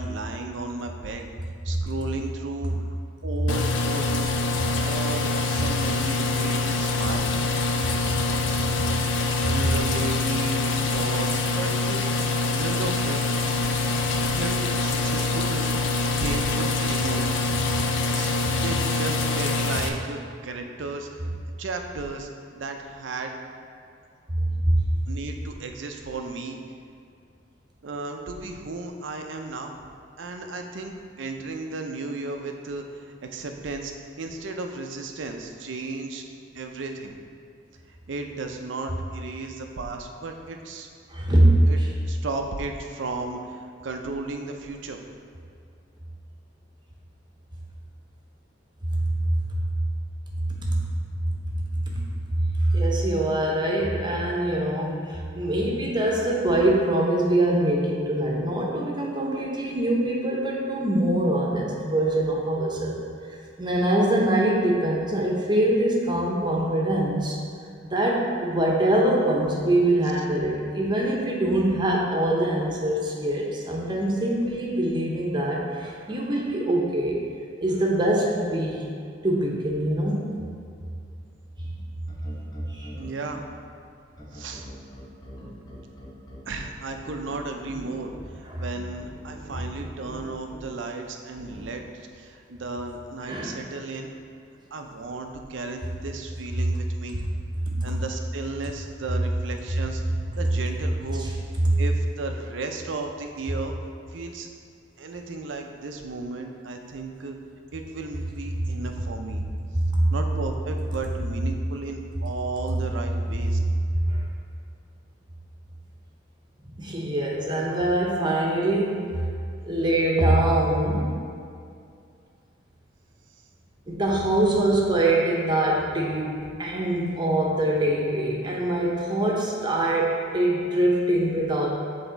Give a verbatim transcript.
lying on my bed, scrolling through old characters, chapters that had need to exist for me uh, to be whom I am now. And I think entering the new year with uh, acceptance instead of resistance change everything. It does not erase the past, but it's it stop it from controlling the future. Yes, you are right, and you know, maybe that's the quiet promise we are making tonight. Not to become completely new people, but to more honest version of ourselves. And as the night deepens, I feel this calm confidence that whatever comes, we will handle it. Even if we don't have all the answers yet, sometimes simply believing that you will be okay is the best way to begin, you know. Yeah, I could not agree more. When I finally turn off the lights and let the night settle in, I want to carry this feeling with me. And the stillness, the reflections, the gentle hope. If the rest of the year feels anything like this moment, I think uh, it will be enough for me. Not perfect, but meaningful in all the right ways. Yes, and when I finally lay down, the house was quiet in that deep end of the day, and my thoughts started drifting without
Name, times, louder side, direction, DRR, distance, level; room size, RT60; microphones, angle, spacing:
voice 1, 0.0-1.3 1.6-2.7 3.2-4.3 4.8-7.3 9.4-10.6 10.9-12.0 12.4-13.3 14.3-15.9 16.2-17.3 18.1-18.4 18.6-21.1 21.6-23.4 25.1-26.6 27.8-29.9 30.2-33.9 34.2-36.2 36.5-37.1 38.1-40.9 41.7-41.8 42.1-45.0 83.0-83.4 84.3-84.7 86.5-94.1 94.7-97.2 97.8-100.0 100.4-101.3 101.8-103.7 104.1-104.5 105.0-107.4 107.7-109.4 110.1-113.6 123.9-124.0 124.6-124.9, right 3 dB, 85° right, 4 dB, 0.6 m, -34 dB
sound 1, 3.5-19.9, left 3 dB, 80° left, 0.5 m, -25 dB
voice 2, 24.3-24.8 41.1-41.9 50.6-50.8 51.8-52.1 52.6-63.0 63.3-67.4 67.8-77.2 77.6-78.9 79.2-80.3 82.7-82.9 88.4-88.6 93.3-93.5 97.7-97.8 101.2-101.3 109.7-110.0 114.0-114.2 116.8-119.0 119.6-121.1 123.9-131.7, right 1 dB, 25° right, -2 dB, 0.9 m, -23 dB
sound 2, 82.1-83.4 84.2-88.2 89.0-90.6 91.4-91.6, equal, 25° left, 1.1 m, -42 dB
7.9 x 3.5 x 4.0 m, 2.3 s
head